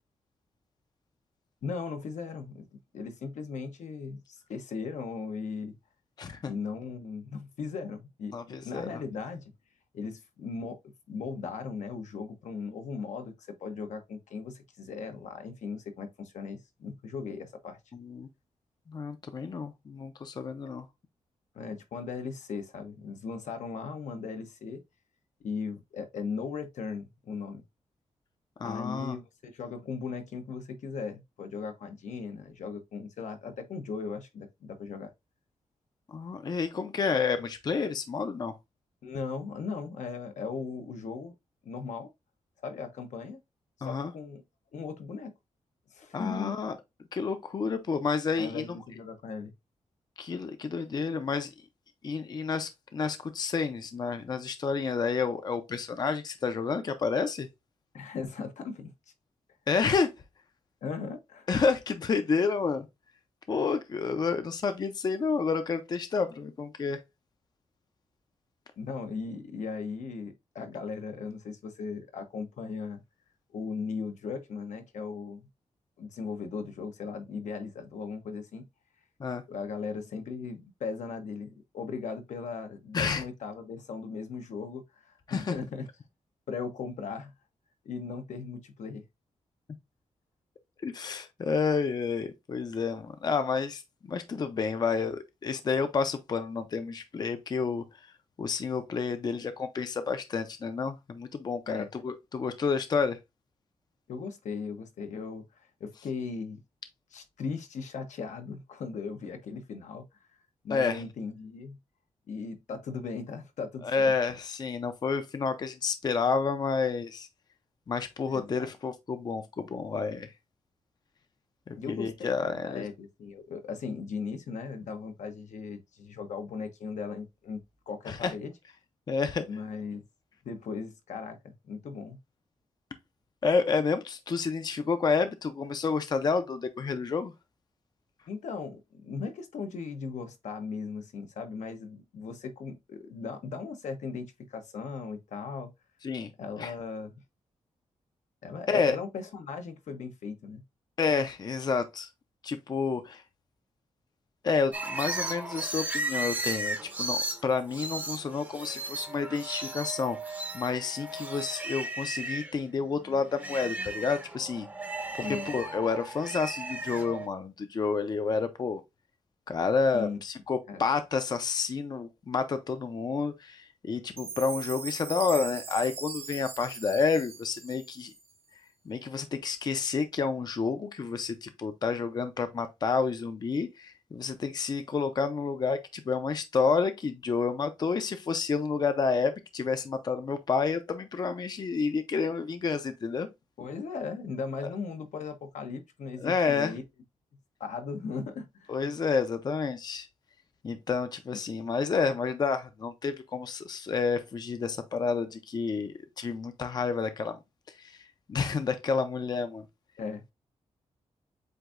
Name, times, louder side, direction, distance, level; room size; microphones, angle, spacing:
voice 1, 1.6-2.6 2.9-5.7 6.4-9.4 9.9-17.8 21.5-24.8 25.4-27.6 28.6-35.1 39.0-41.3 41.6-42.1 42.6-43.4 43.8-44.4 44.7-45.3 45.9-46.5 48.4-49.5 57.9-58.9 60.8-61.5 68.8-73.0 73.5-75.5 76.0-78.7 79.5-85.9 86.5-87.3 87.8-89.0 101.7-101.9 104.1-105.4 105.8-106.6 107.1-110.0 110.6-111.8 112.3-114.1 118.3-118.7 121.8-128.5 129.5-130.0 130.4-132.2 138.3-145.7 146.4-147.2 148.4-150.6 165.2-165.5 169.9-170.2 170.7-170.8 193.6-196.8 197.6-198.9 210.0-210.3, left 5 dB, 85° left, 0.9 m, -38 dB
voice 2, 6.2-6.5 8.3-9.0 17.9-18.3 18.9-20.9 28.6-29.2 36.1-38.5 43.8-44.1 46.1-46.7 47.1-48.7 50.2-51.5 52.0-57.5 59.7-60.1 61.5-62.9 63.5-67.0 79.2-79.4 82.9-83.2 85.3-85.5 90.8-97.8 98.4-103.2 110.7-111.0 113.8-117.3 117.9-120.3 121.7-122.9 128.1-128.3 129.1-129.5 133.4-137.3 146.0-146.3 146.6-146.7 148.7-149.0 151.0-152.1 152.4-153.2 154.4-164.7 165.2-168.8 169.5-178.1 178.9-193.3 194.6-194.7 196.2-196.7 198.7-200.1 200.6-207.4 207.7-209.6, left 5 dB, 35° left, 0.5 m, -30 dB
sound 1, 154.7-162.5 163.0-167.3, right 1 dB, 15° right, 0.6 m, -35 dB
Chime, 174.2-178.4, right 6 dB, 50° right, 0.8 m, -40 dB
7.8 x 2.7 x 2.4 m
wide cardioid pair, 155°, 12 cm